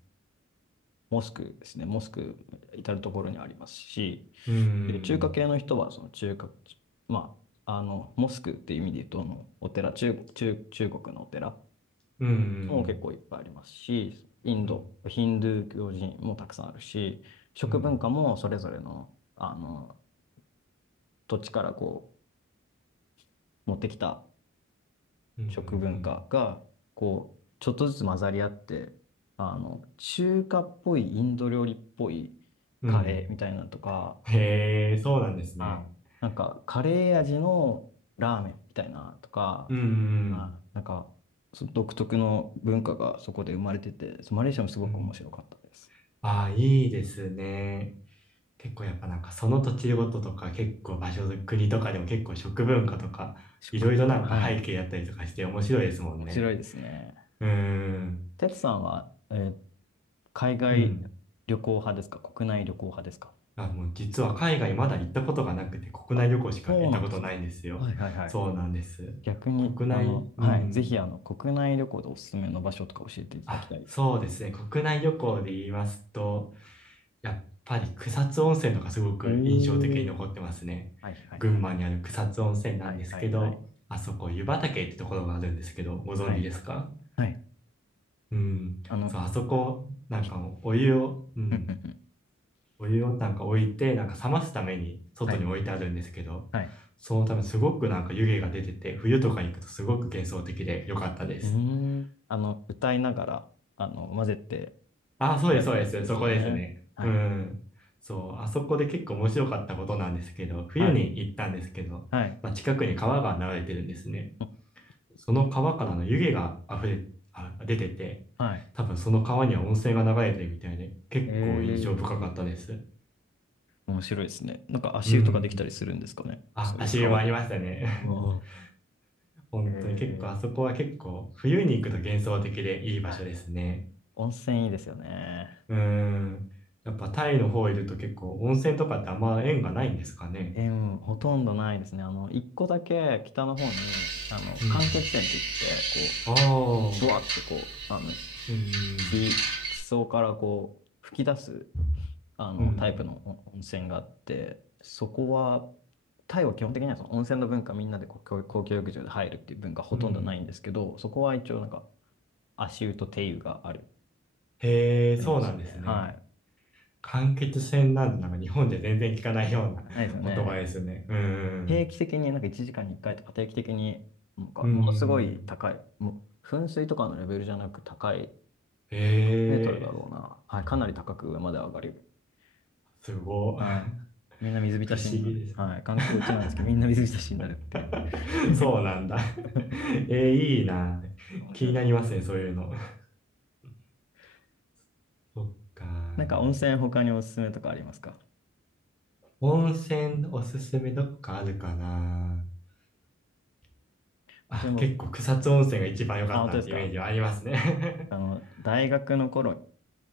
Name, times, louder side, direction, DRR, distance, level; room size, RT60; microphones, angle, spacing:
voice 1, 1.1-2.4 2.7-6.5 7.1-7.3 7.7-9.4 9.7-11.5 12.7-14.1 14.4-19.1 19.4-19.9 21.3-22.0 23.7-24.1 25.5-26.6 27.0-27.2 27.6-28.9 29.4-32.3 32.9-34.1 35.6-35.9 36.2-37.8 38.2-39.7 40.3-41.0 41.5-45.4 54.1-54.6 56.3-57.1 58.4-59.0 59.3-59.5 60.3-60.9 61.5-63.3 66.7-67.3 67.8-68.3 69.2-73.8 79.2-80.2 81.0-81.4 82.8-83.5 86.2-86.4 87.2-87.4 88.9-89.1 90.2-90.3 91.5-91.9 95.3-95.4 96.5-96.7 99.2-99.3 101.4-103.4 103.8-104.7 105.5-105.9 106.2-106.6 107.0-107.1 110.8-111.0 112.1-112.3 118.4-118.6 121.3-122.3 123.9-126.4 126.7-127.3 128.0-128.4 129.7-130.4 133.1-133.2 134.2-135.6 140.5-146.1 147.0-147.2 147.5-148.2 149.0-149.3 149.7-150.7 151.1-151.6 152.4-154.5 154.8-155.6 156.3-161.8 162.6-163.8 165.2-165.4 165.9-166.2 170.0-170.6 171.7-174.0 174.4-176.1 176.4-178.3 179.5-181.9 183.6-183.9 184.4-187.9 188.1-188.7 191.4-191.8 194.2-194.3 196.2-198.2 199.6-199.9 204.3-204.8 206.3-206.9 208.1-209.5, left 6 dB, 85° left, 13 dB, 0.4 m, -30 dB
voice 2, 4.5-5.2 12.2-12.9 14.6-14.8 17.6-17.8 25.4-26.0 32.8-33.2 34.2-35.8 39.7-40.4 44.8-45.1 46.2-47.9 48.6-56.4 57.4-58.2 60.7-61.0 63.6-65.7 65.9-69.2 69.8-70.9 73.5-77.0 77.2-77.3 77.7-80.8 81.1-83.5 83.9-86.9 88.3-88.8 89.1-91.7 92.8-96.4 97.0-101.5 105.2-106.7 107.0-107.6 108.0-112.0 112.4-114.2 115.3-117.0 117.3-118.1 118.8-122.8 125.0-125.6 126.6-128.1 128.5-128.7 129.5-133.8 135.7-136.4 136.8-140.5 144.6-144.8 146.3-147.0 148.5-149.1 151.8-152.0 152.6-153.0 159.9-160.4 164.6-166.0 167.0-171.7 174.6-175.4 178.9-179.9 183.0-184.0 184.4-184.6 184.9-185.7 186.0-186.7 187.3-187.4 187.7-189.4 189.7-192.9 195.3-195.5 195.8-196.2 199.4-202.4 204.5-208.1, right 1 dB, 5° left, 3 dB, 1.2 m, -28 dB
sound 1, 143.6-149.8, right 4 dB, 25° right, 1.9 m, -32 dB
6.7 x 3.7 x 4.5 m, 0.42 s
head